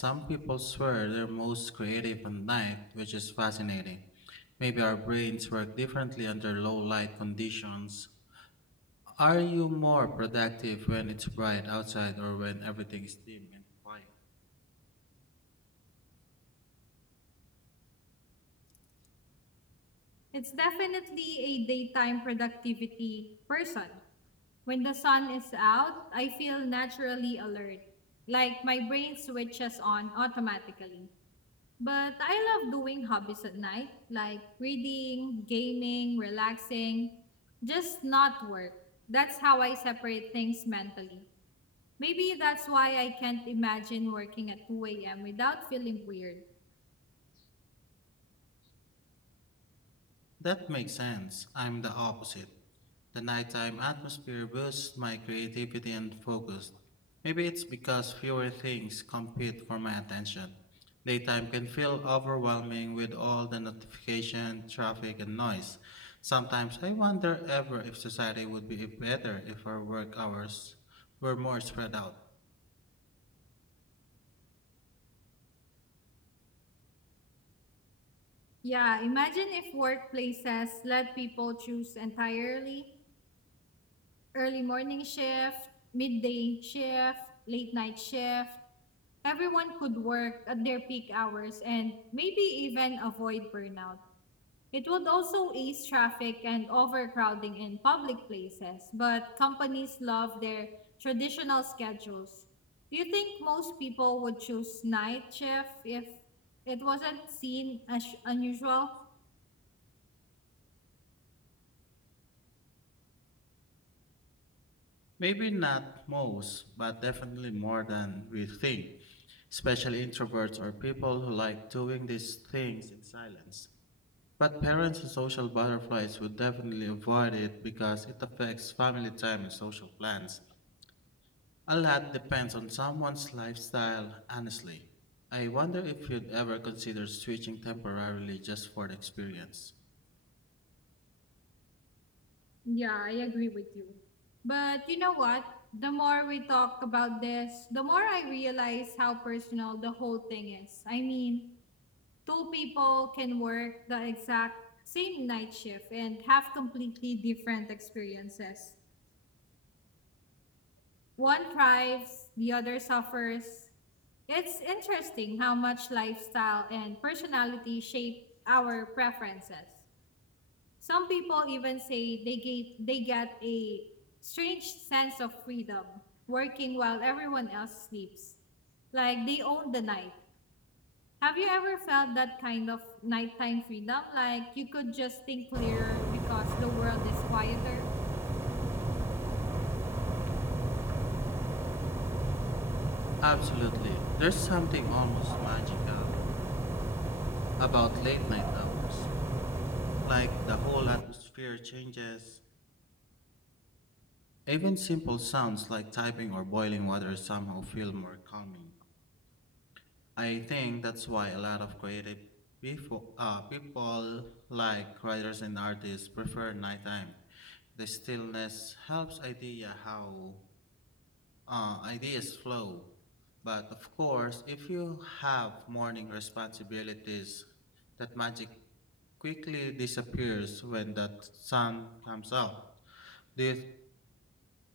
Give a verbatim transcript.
Some people swear they're most creative at night, which is fascinating. Maybe our brains work differently under low light conditions. Are you more productive when it's bright outside or when everything is dim and quiet? It's definitely a daytime productivity person. When the sun is out, I feel naturally alert, like my brain switches on automatically. But I love doing hobbies at night, like reading, gaming, relaxing, just not work. That's how I separate things mentally. Maybe that's why I can't imagine working at two a m without feeling weird. That makes sense. I'm the opposite. The nighttime atmosphere boosts my creativity and focus. Maybe it's because fewer things compete for my attention. Daytime can feel overwhelming with all the notification, traffic, and noise. Sometimes I wonder ever if society would be better if our work hours were more spread out. Yeah, imagine if workplaces let people choose entirely early morning shift, midday shift, late night shift. Everyone could work at their peak hours and maybe even avoid burnout. It would also ease traffic and overcrowding in public places, but companies love their traditional schedules. Do you think most people would choose night shift if it wasn't seen as unusual? Maybe not most, but definitely more than we think, especially introverts or people who like doing these things in silence. But parents and social butterflies would definitely avoid it because it affects family time and social plans. A lot depends on someone's lifestyle, honestly. I wonder if you'd ever consider switching temporarily just for the experience. Yeah, I agree with you. But you know what? The more we talk about this, the more I realize how personal the whole thing is. I mean, two people can work the exact same night shift and have completely different experiences. One thrives, the other suffers. It's interesting how much lifestyle and personality shape our preferences. Some people even say they get, they get a strange sense of freedom working while everyone else sleeps, like they own the night. Have you ever felt that kind of nighttime freedom? Like you could just think clearer because the world is quieter? Absolutely. There's something almost magical about late night hours. Like the whole atmosphere changes. Even simple sounds like typing or boiling water somehow feel more calming. I think that's why a lot of creative people, uh, people like writers and artists prefer nighttime. The stillness helps idea how uh, ideas flow. But of course, if you have morning responsibilities, that magic quickly disappears when the sun comes out. Do you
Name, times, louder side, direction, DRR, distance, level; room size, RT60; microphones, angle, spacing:
voice 1, 0.0-4.0 4.3-8.1 8.3-8.5 9.1-14.0 50.4-52.5 53.1-56.7 57.2-60.5 61.0-72.1 115.2-115.8 116.1-123.7 124.4-128.1 128.4-130.4 131.7-134.8 135.3-139.7 193.2-196.3 197.6-199.1 200.0-202.4 204.5-208.7 210.2-212.2 212.6-214.2 214.5-220.4 221.5-222.8 223.4-227.4 228.1-228.5 229.2-231.1 231.4-232.5 232.9-233.6, left 1 dB, 90° left, 9 dB, 2.0 m, -34 dB
voice 2, 20.3-23.9 24.7-27.8 28.3-31.1 31.8-37.1 37.6-38.7 39.1-41.2 42.0-46.4 78.6-82.8 84.3-85.5 85.9-87.1 87.5-88.5 89.2-94.0 94.7-100.7 101.0-102.3 102.9-106.0 106.7-108.9 142.6-143.9 144.4-145.4 145.7-151.4 152.3-154.5 154.9-158.7 161.2-162.0 162.4-163.4 164.3-168.1 168.5-169.6 170.9-173.8 174.2-175.9 176.3-178.1 178.9-180.1 181.2-187.9, left 2 dB, 55° left, 10 dB, 1.6 m, -32 dB
sound 1, 185.5-201.0, right 1 dB, 10° right, 0.9 m, -33 dB
23.0 x 17.5 x 8.9 m, 0.66 s
head